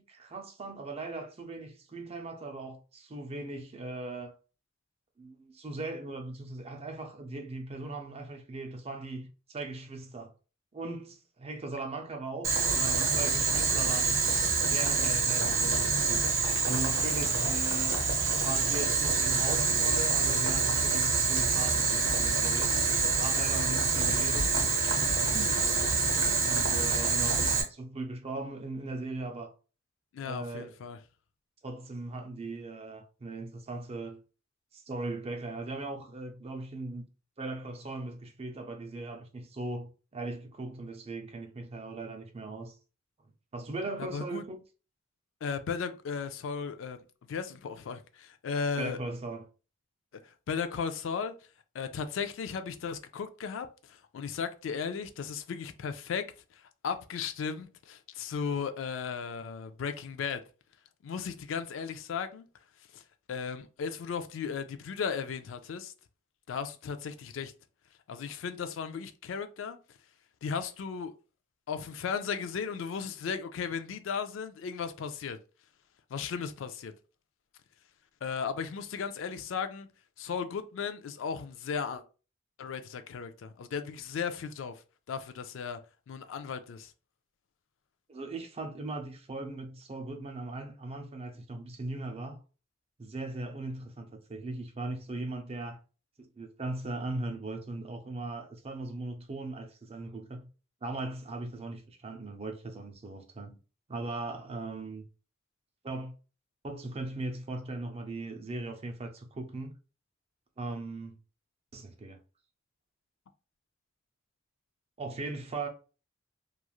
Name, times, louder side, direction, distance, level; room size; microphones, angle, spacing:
voice 1, 0.0-4.3 5.2-10.3 10.7-14.1 14.5-16.3 16.6-18.0 18.4-22.7 23.2-24.5 25.3-25.6 26.4-27.4 27.7-29.5 30.2-30.7 31.6-34.2 34.7-37.0 37.4-42.7 43.5-44.6 48.8-49.4 88.1-92.4 93.0-95.8 96.2-100.5 100.8-103.6 103.9-105.0 105.8-106.1 106.6-109.7 110.6-111.2 111.7-112.2 115.0-115.7, right 2 dB, 30° right, 0.5 m, -39 dB
Boiling, 12.4-27.6, right 4 dB, 85° right, 0.8 m, -26 dB
voice 2, 30.1-31.0 44.1-44.4 45.4-49.0 50.2-51.3 51.7-56.3 56.5-60.4 61.0-62.5 62.9-63.0 63.3-65.9 66.5-67.5 68.1-69.8 70.4-71.1 71.7-75.4 76.1-76.9 78.2-79.9 80.2-82.0 82.6-84.7 85.1-85.8 86.1-86.9, left 6 dB, 65° left, 0.3 m, -36 dB
3.0 x 2.4 x 2.3 m
head